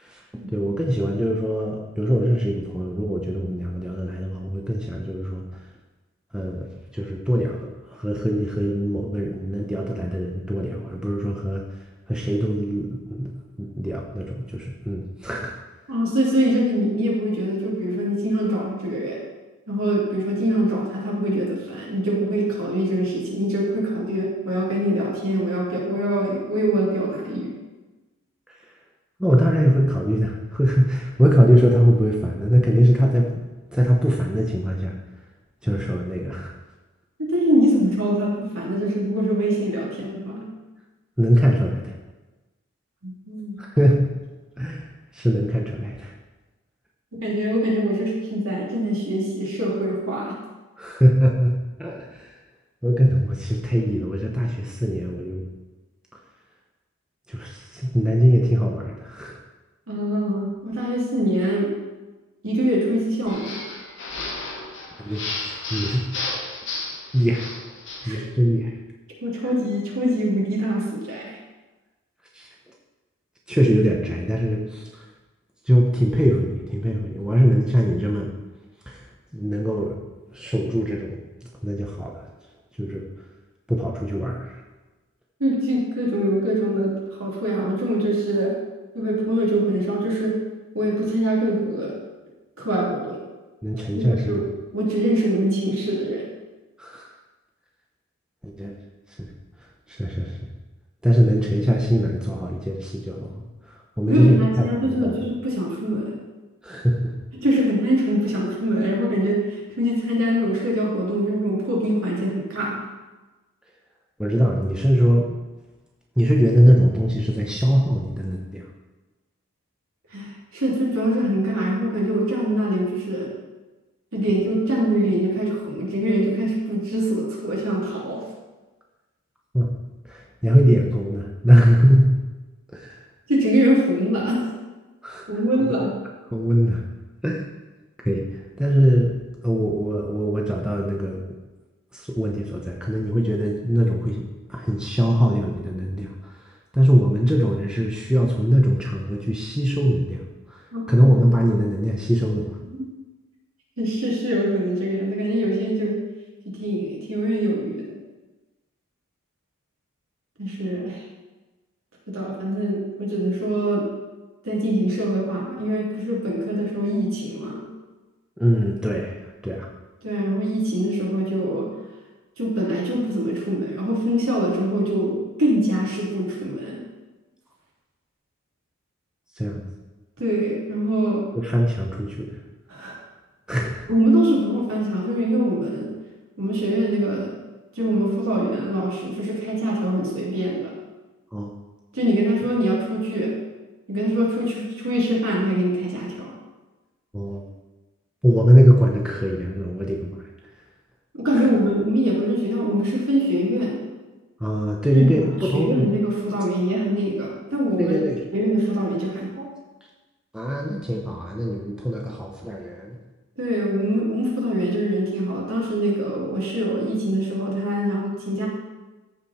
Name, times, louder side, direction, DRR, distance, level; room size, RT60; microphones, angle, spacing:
voice 1, 0.5-5.4 6.3-6.7 6.9-11.6 12.1-13.3 13.6-15.5 29.2-33.4 33.7-34.9 35.6-36.5 41.2-41.9 43.6-44.0 44.6-44.8 45.1-46.1 50.8-51.5 51.8-52.3 52.8-55.4 57.3-59.4 65.0-66.0 67.1-67.6 68.0-68.7 72.3-72.5 73.5-74.8 75.7-78.3 78.9-79.0 79.3-80.0 80.3-81.2 81.6-82.3 82.8-83.0 83.7-84.6 93.6-94.4 96.8-97.1 98.4-98.8 99.2-99.3 99.9-100.4 101.0-103.4 104.0-105.2 106.6-107.1 114.2-115.4 116.2-118.6 129.5-129.7 130.1-132.1 132.7-132.9 135.0-135.3 135.6-135.7 136.3-136.8 137.2-137.5 138.0-139.2 139.4-141.2 141.9-146.1 146.7-150.2 150.5-150.6 150.9-152.5 168.4-169.1 169.4-169.7 179.4-179.6 181.3-182.4 183.5-183.9 191.3-191.5 197.1-197.5 198.2-200.2 204.4-205.9 207.8-208.2 210.3-213.0, equal, 5° right, -2 dB, 0.9 m, -21 dB
voice 2, 15.9-19.2 19.7-27.5 37.2-40.5 43.0-43.5 47.1-50.4 59.9-61.7 62.4-63.6 68.0-68.2 69.2-71.4 85.4-86.9 87.2-88.5 88.9-90.4 90.7-91.9 92.6-93.2 93.9-94.4 94.7-96.3 104.1-106.2 107.4-112.8 120.1-123.3 124.1-128.2 133.3-134.5 135.3-135.9 150.7-150.8 152.7-152.8 153.8-156.0 156.4-157.9 160.4-161.0 162.1-163.9 164.4-167.6 170.0-171.7 172.4-176.8 180.2-181.3 182.7-183.0 183.9-185.9 186.4-187.3 187.7-190.7 191.9-193.3 193.9-196.3 201.1-203.8 204.9-205.1 205.3-208.0 208.3-209.5 213.4-218.5, equal, 75° right, -5 dB, 3.2 m, -23 dB
sound 1, 63.3-68.1, left 3 dB, 55° left, 1.7 m, -33 dB
14.5 x 5.2 x 4.3 m, 1.2 s
head